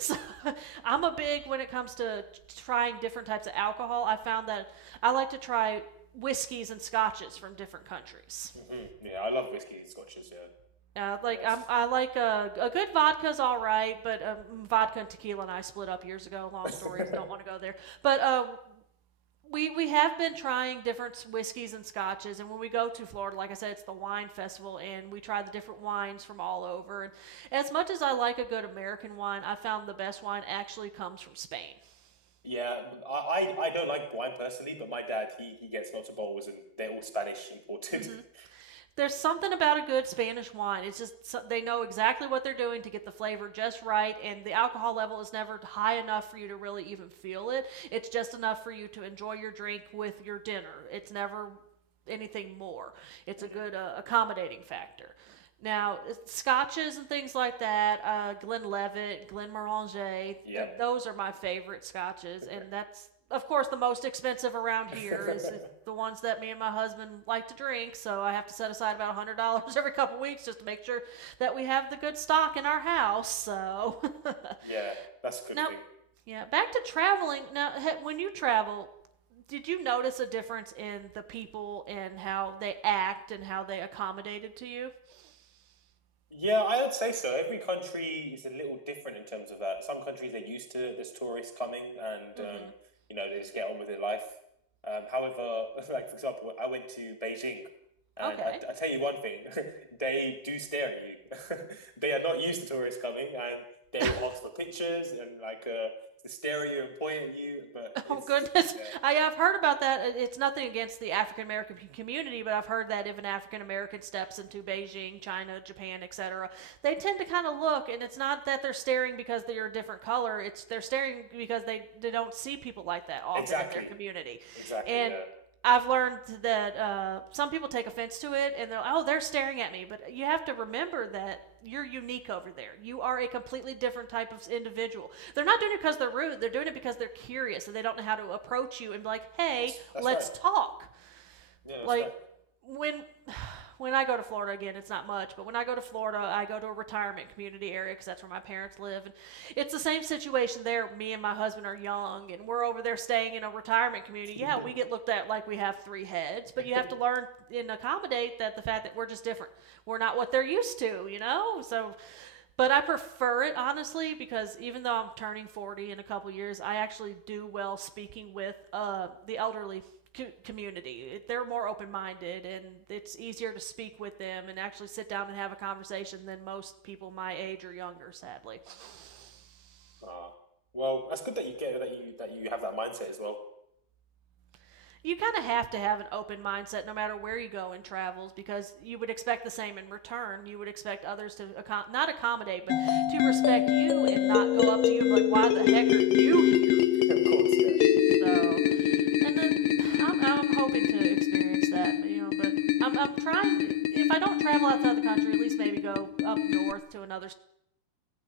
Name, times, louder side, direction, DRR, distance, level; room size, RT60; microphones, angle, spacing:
voice 1, 0.0-2.2 2.5-5.8 6.1-8.5 11.0-18.6 19.5-31.7 37.9-38.2 38.5-51.6 52.1-63.0 63.3-65.6 65.9-74.9 75.5-75.7 76.3-78.9 79.5-85.3 92.4-92.7 98.2-98.6 104.0-104.2 108.1-123.4 123.7-125.2 125.6-140.2 140.4-140.7 141.0-141.5 141.8-142.1 142.6-169.8 170.1-179.4 184.7-196.8 198.2-199.5 199.8-202.5 202.8-207.3, right 10 dB, 75° right, 11 dB, 3.6 m, -32 dB
voice 2, 8.5-10.5 11.3-11.4 16.6-17.2 32.4-38.5 53.4-53.6 60.4-60.7 62.5-62.6 64.9-65.7 74.6-75.0 75.2-75.8 86.3-92.7 93.1-94.2 94.8-97.6 98.2-103.6 103.9-104.3 104.6-105.9 106.2-108.2 108.8-108.9 123.3-123.9 124.5-125.2 139.7-140.2 141.6-142.1 154.4-154.7 180.0-180.3 180.7-183.4 197.1-197.8, right 1 dB, 10° left, 5 dB, 1.5 m, -34 dB
sound 1, 192.7-206.7, left 12 dB, 85° left, 1.9 m, -25 dB
29.5 x 16.0 x 9.4 m, 0.75 s
omnidirectional pair, 5.7 m